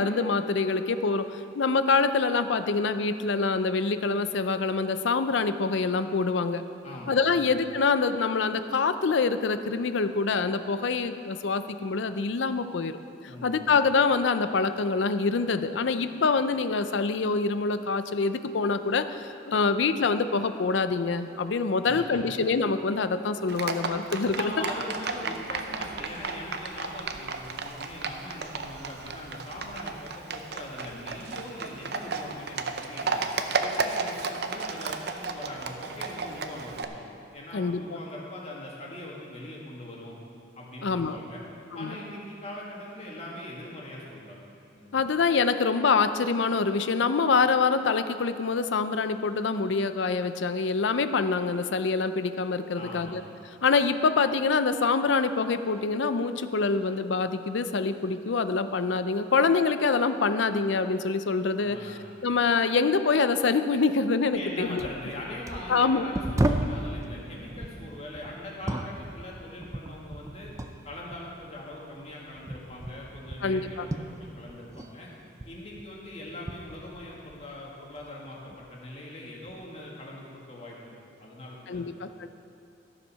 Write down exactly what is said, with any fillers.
மருந்து மாத்திரைகளுக்கே போறோம். நம்ம காலத்துலலாம் பார்த்தீங்கன்னா, வீட்லலாம் அந்த வெள்ளிக்கிழமை, செவ்வாய்க்கிழமை அந்த சாம்பிராணி புகையெல்லாம் போடுவாங்க. ம். அதெல்லாம் எதுக்குன்னா, அந்த நம்மள அந்த காத்துல இருக்கிற கிருமிகள் கூட அந்த புகைய சுவாசிக்கும் பொழுது அது இல்லாம போயிரும். உண்ம. அதுக்காக தான் வந்து அந்த பழக்கங்கள்லாம் இருந்தது. ஆனா, இப்ப வந்து நீங்க சளியோ, இருமலோ, காய்ச்சல் எதுக்கு போனா கூட, அ வீட்ல வந்து புகை போடாதீங்க அப்படின்னு முதல் கண்டிஷனே நமக்கு வந்து அதத்தான் சொல்லுவாங்க மருத்துவர்கள். ஆமா. உண்மதான், உண்மதான். ஏன்னா, இப்ப நம்ம வந்து நானும் ஒரு நண்பர், அந்த சாம்பிராணி புகை போட்டு அத நெஞ்சோடு நெஞ்சில போடுறதுக்கு எனக்கு புடிக்கல. ஏன்னா, சில இடத்துல அந்த புகையினால உருவம் வரும். ஏன்னா, கண்டிப்பா. உருவாகுறப்ப அது அந்த சளிய வந்து வெளிய கொண்டு வரும் அப்படின்னு ஆமா, சொல்லுவாங்க. ஆனா, ஆமா. இன்னைக்கு காலகட்டத்துல எல்லாமே எதிர்மறையா சொல்றாங்க. இந்த இதுல. அதுதான் எனக்கு ரொம்ப ஆச்சரியமான ஒரு விஷயம். நம்ம வார வாரம் தலைக்கு குளிக்கும்போது சாம்பிராணி போட்டு தான் முடிய காய வச்சாங்க. எல்லாமே பண்ணாங்க. அந்த சளியெல்லாம் பிடிக்காம இருக்கிறதுக்காக. ஆமா. ஆனா இப்ப பார்த்தீங்கன்னா, அந்த சாம்பிராணி புகை போட்டீங்கன்னா, மூச்சுக்குழல் வந்து பாதிக்குது, சளி பிடிக்கும். அதெல்லாம் பண்ணாதீங்க. குழந்தைங்களுக்கே அதெல்லாம் பண்ணாதீங்க அப்படின்னு சொல்லி சொல்றது, ஆ. நம்ம எங்க போய் அத சரி பண்ணிக்கிறதுன்னு எனக்கு என்ன தெரியல. பண்றது? அநேகமா வந்து ஆமா. என்ன சொல்றாங்கன்னா, அதுல இந்த கெமிக்கல்ஸ் ஒரு வேளை அந்த காலகட்டத்துல தொழில் பண்ணவங்க வந்து கலந்தாலும் கொஞ்சம் அளவு கம்மியா கலந்திருப்பாங்க. கொஞ்சம் இயற்கை கண்டிப்பா. முறைப்படி கலந்திருப்பாங்க. இன்னைக்கு வந்து எல்லாமே உலகமயம் பொருளா பொருளாதாரமாக்கப்பட்ட நிலையில ஏதோ ஒண்ணு கலந்து குடுக்க வாய்ப்பு இருக்கு. அதனால கூட கண்டிப்பா. இருக்கலாம். கண்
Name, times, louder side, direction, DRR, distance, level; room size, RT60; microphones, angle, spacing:
voice 1, 0.0-6.6 7.1-13.0 13.4-24.5 37.5-37.8 40.8-41.2 41.7-41.9 44.9-53.2 53.6-64.9 65.7-66.1 73.4-73.9 81.7-82.3, left 4 dB, 70° left, 11 dB, 0.5 m, -25 dB
voice 2, 6.8-7.5 13.2-13.7 21.8-22.3 24.0-33.3 33.6-40.2 40.6-41.4 41.7-44.9 52.7-53.2 61.6-62.2 64.3-70.5 70.9-75.1 75.4-82.1, left 1 dB, 35° left, -3 dB, 1.9 m, -41 dB
Livestock farm animals working animals, 23.5-36.9, right 4 dB, 55° right, 0.6 m, -33 dB
sound 1, 64.3-64.5 64.8-66.9 67.5-70.8 71.1-74.9 75.2-77.5 78.0-78.7 79.5-79.7, right 1 dB, 15° right, 0.4 m, -35 dB
13.0 x 7.3 x 5.6 m, 2.7 s
head